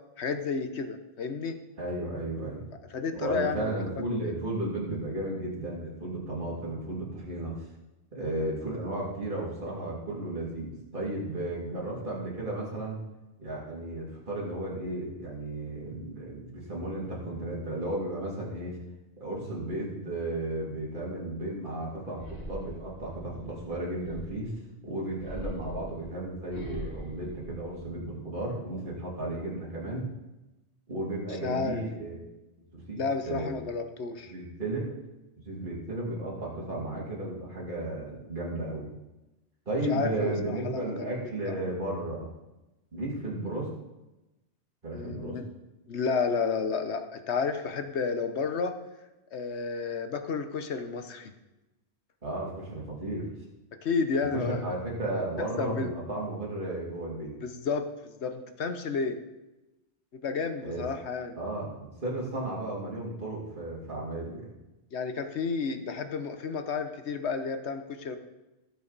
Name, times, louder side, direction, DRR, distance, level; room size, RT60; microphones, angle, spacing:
voice 1, 0.2-1.6 2.9-3.7 4.1-4.2 31.4-31.8 33.0-34.3 39.9-41.0 41.4-41.6 44.9-45.5 45.9-48.8 49.3-51.3 53.8-54.7 55.4-55.9 57.4-59.2 60.2-61.4 64.9-68.2, left 5 dB, 85° left, 8 dB, 1.3 m, -31 dB
voice 2, 1.8-2.6 3.1-7.6 8.1-13.0 13.4-18.8 19.2-24.5 24.8-30.1 30.9-32.2 32.7-33.0 33.3-33.6 34.3-34.9 35.4-38.9 39.7-42.3 42.9-43.7 44.8-45.4 52.2-53.3 54.2-57.3 60.6-60.8 61.4-64.5, right 1 dB, 50° right, -5 dB, 2.8 m, -34 dB
sound 1, 22.2-24.6 25.2-28.2 28.7-29.2, equal, 65° left, 2.2 m, -42 dB
17.0 x 7.0 x 4.0 m, 1.0 s
omnidirectional pair, 1.1 m